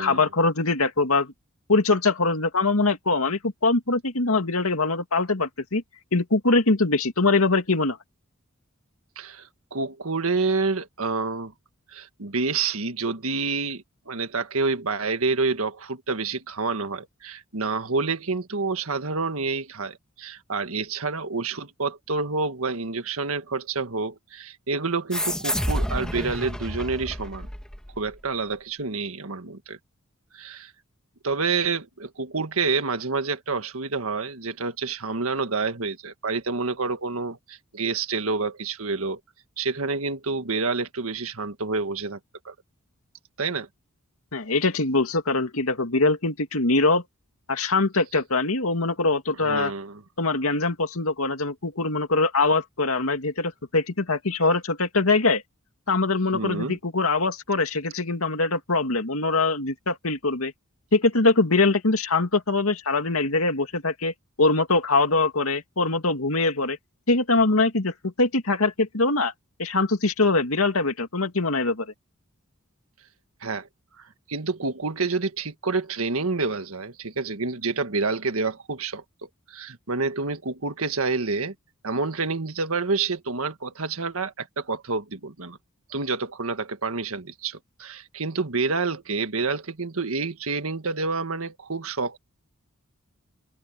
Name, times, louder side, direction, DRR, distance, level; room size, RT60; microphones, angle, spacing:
voice 1, 0.0-1.3 1.7-5.8 6.1-8.0 44.3-47.0 47.5-49.7 50.2-55.4 55.9-60.5 60.9-64.1 64.4-66.8 67.1-69.3 69.6-71.9, left 3 dB, 85° left, 2.4 m, -23 dB
voice 2, 9.1-11.5 11.9-27.5 28.0-29.8 30.3-30.7 31.2-39.2 39.6-42.2 42.4-42.5 43.4-43.7 49.4-50.0 56.3-56.8 73.4-73.7 74.3-81.5 81.8-85.6 85.9-92.2, right 4 dB, 85° right, 1.7 m, -28 dB
sound 1, 25.1-28.2, equal, 5° left, 2.1 m, -29 dB
open air
head